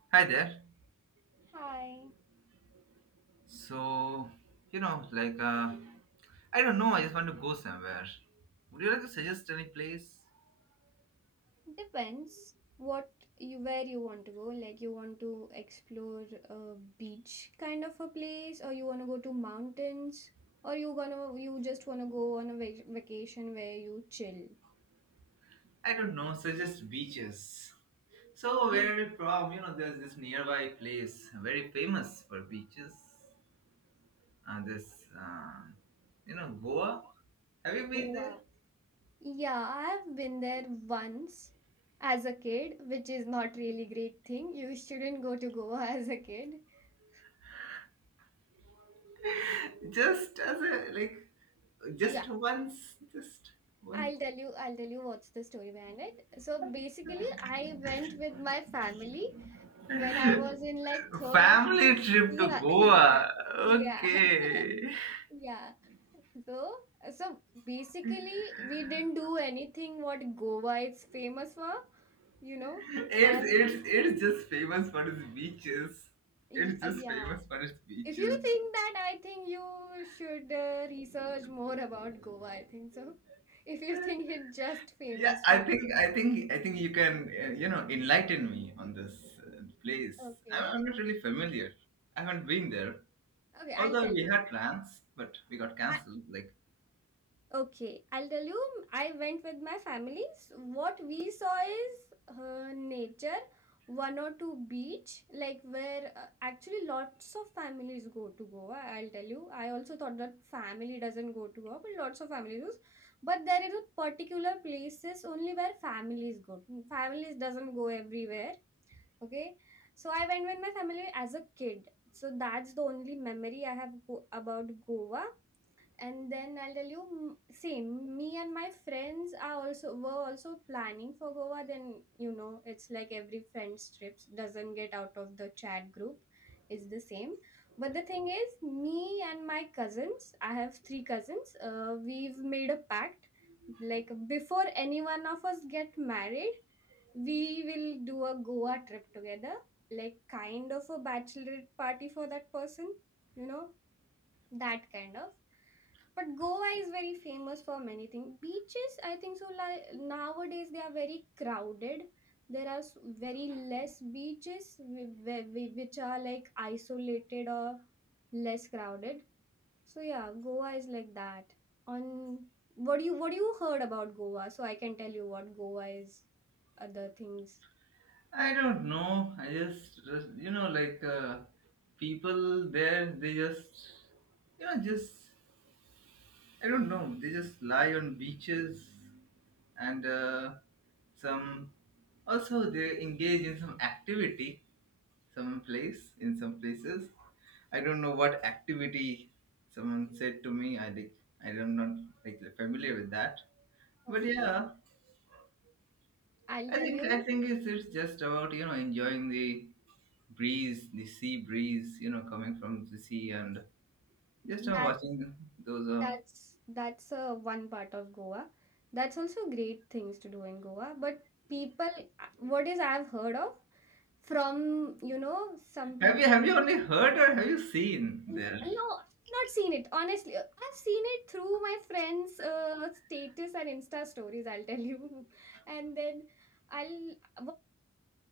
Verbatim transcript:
Hi there. Hi. So, you know, like, uh, I don't know, I just want to go somewhere. Would you like to suggest any place? Depends what you where you want to go. Like you want to explore a beach kind of a place, or you want to go to mountains, or you gonna you just want to go on a vac- vacation where you chill. I don't know, suggest beaches. So, where are you from? You know, there's this nearby place, very famous for beaches. Uh, this, uh, you know, Goa. Have you been there? Goa. Yeah, I have been there once as a kid, which is not really great thing. You shouldn't go to Goa as a kid. Just as a, like, Yeah, just once, just one. I'll tell you, I'll tell you what's the story behind it. So basically, I went with my family when I was in like third or Family trip to yeah, Goa. yeah, Okay. yeah. So, so basically, we didn't do anything what Goa is famous for, you know. It's And it's it's just famous for its beaches. y- It's uh, just yeah, famous for its if you beaches. think that, I think you should uh, research more about Goa. I think so. If you think it's just Yeah, famous I for think I think I think you can uh, you know enlighten me on this uh, place. I'm, okay, I'm not really familiar. I haven't been there. okay, I'll Although tell we you. had plans, but we got cancelled. Like, Okay, I'll tell you, I went with my families. What we saw is uh, nature, one or two beach, like where uh, actually lots of families go to Goa. I'll tell you. I also thought that family doesn't go to Goa, but lots of families do. But there is a particular places only where families go. Families doesn't go everywhere. Okay, so I went with my family as a kid. So that's the only memory I have go- about Goa. And then I'll tell you, mm, same, me and my friends are also were also planning for Goa. Then you know it's like every friend's trips doesn't get out of the chat group. It's the same. But the thing is, me and my cousins, I have three cousins, uh, we've made a pact, like before any one of us get married, we will do a Goa trip together, like kind of a bachelorette party for that person, you know, that kind of. But Goa is very famous for many things. Beaches, I think so. Like nowadays, they are very crowded. There are s- very less beaches whi- whi- whi- which are like isolated or less crowded. So yeah, Goa is like that. On what do you what do you heard about Goa? So I can tell you what Goa is. Other things. I don't know. I just, just you know, like uh, people there, they just, you know, just I don't know. They just lie on beaches and uh, some. Also, they engage in some activity, some place in some places. I don't know what activity someone said to me. I think I am not like familiar with that. But Okay, yeah, I'll I tell think I you. think it's, it's just about you know enjoying the breeze, the sea breeze, you know, coming from the sea and just uh, That's watching those. Uh, That's that's uh, one part of Goa. That's also great things to do in Goa. But people, uh, what is I've heard of from you know some have you have people. you only heard or have you seen N- there? No, I've not seen it. Honestly, Uh, I've seen it through my friends' uh, status and Insta stories. I'll tell you, and then I'll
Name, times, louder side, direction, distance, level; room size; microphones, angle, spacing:
voice 1, 0.1-0.7 3.5-4.4 4.7-5.9 6.5-8.2 8.7-10.0 25.8-27.7 28.4-33.0 34.5-34.9 35.1-35.7 36.3-37.1 37.6-38.4 47.4-47.9 49.0-51.2 51.8-53.3 53.8-54.1 55.9-56.0 56.6-56.7 57.1-58.1 59.8-60.5 60.9-65.3 68.0-68.2 68.5-69.0 72.6-75.9 76.5-78.4 82.9-83.1 83.9-84.1 84.7-84.8 85.1-90.2 90.5-91.7 92.2-93.0 93.8-96.4 143.6-143.7 178.3-181.5 182.0-184.0 184.6-185.1 186.6-189.2 189.8-190.6 191.2-191.7 192.3-194.6 195.4-197.1 197.7-199.3 199.8-201.1 201.4-203.4 204.1-204.8 205.3-205.4 206.7-209.7 210.4-213.6 214.4-216.1 226.0-228.7, right 6 dB, 70° right, 0.5 m, -32 dB
voice 2, 1.5-2.1 5.9-6.0 11.7-12.5 12.8-13.1 13.4-20.3 20.6-24.5 28.7-28.9 37.9-38.4 39.2-41.5 42.0-46.6 52.1-52.2 53.9-59.6 59.9-61.6 62.3-63.2 63.6-64.6 65.3-65.8 66.3-67.4 67.7-71.9 72.4-72.9 73.2-73.6 76.5-77.4 78.0-83.2 83.5-85.6 90.2-90.7 93.5-94.4 95.9-96.0 97.5-103.5 103.9-118.6 119.2-121.9 122.2-125.3 126.0-143.1 143.8-146.6 147.1-149.6 149.9-153.0 153.4-153.7 154.5-155.3 156.2-162.1 162.5-167.9 168.3-169.2 170.0-171.4 171.9-172.5 172.8-176.2 176.8-177.6 204.1-204.6 206.5-207.2 214.6-214.9 216.0-216.2 216.7-218.5 218.9-221.2 221.5-223.6 223.9-226.6 228.3-237.5, right 2 dB, 15° right, 0.4 m, -38 dB
2.2 x 2.0 x 3.0 m
head